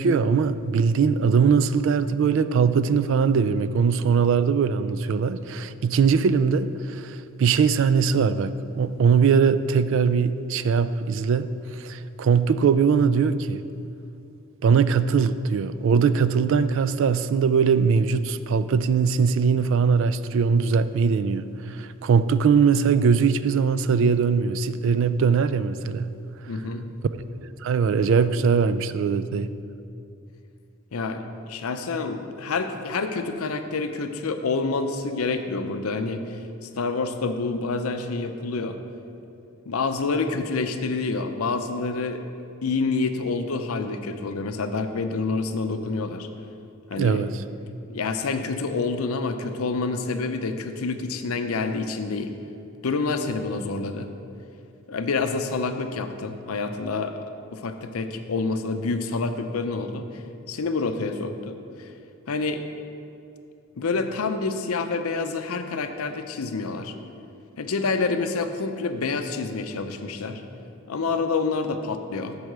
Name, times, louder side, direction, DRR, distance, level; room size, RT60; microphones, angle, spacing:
voice 1, 0.0-11.5 11.8-13.6 14.6-26.1 27.6-29.5 46.9-47.3, right 6 dB, 60° right, 13 dB, 0.3 m, -21 dB
voice 2, 26.5-26.9 30.9-31.2 31.5-36.2 36.6-38.8 39.7-42.2 42.6-46.3 46.9-47.2 47.9-52.3 52.8-54.1 54.9-57.2 57.5-60.1 60.5-61.9 62.3-62.6 63.8-66.9 67.6-70.4 70.9-72.4, left 4 dB, 90° left, 8 dB, 0.6 m, -27 dB
7.9 x 4.8 x 6.6 m, 2.7 s
head